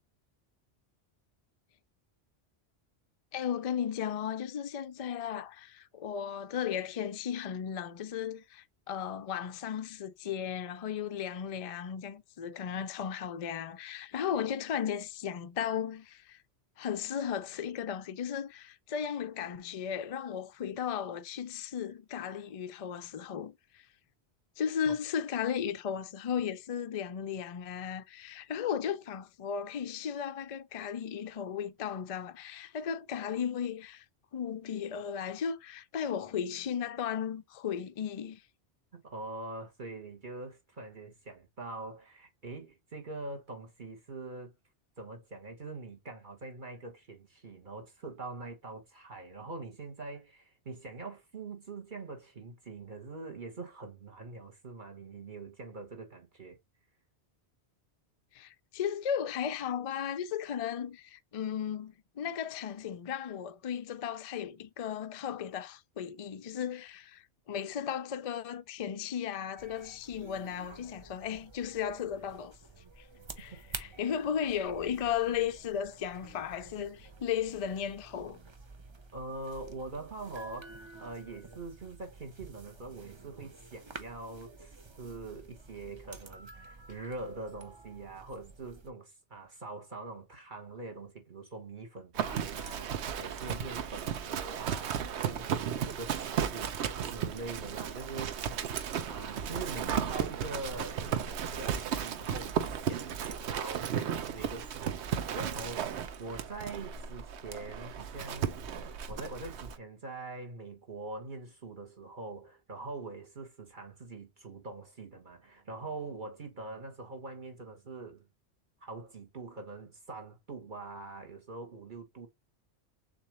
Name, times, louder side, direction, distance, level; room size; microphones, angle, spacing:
voice 1, 3.3-16.4 16.8-23.8 24.6-34.0 34.3-38.4 58.3-72.5 73.4-78.4, left 8 dB, 55° left, 0.4 m, -35 dB
voice 2, 39.0-44.5 45.0-56.6 79.1-80.7 81.0-98.4 99.1-108.5 108.9-118.3 118.8-122.3, right 3 dB, 45° right, 1.3 m, -43 dB
sound 1, 69.6-88.9, right 3 dB, 30° right, 0.6 m, -50 dB
Livestock farm animals working animals, 92.1-109.7, right 8 dB, 85° right, 1.0 m, -35 dB
6.8 x 2.5 x 2.9 m
omnidirectional pair, 1.1 m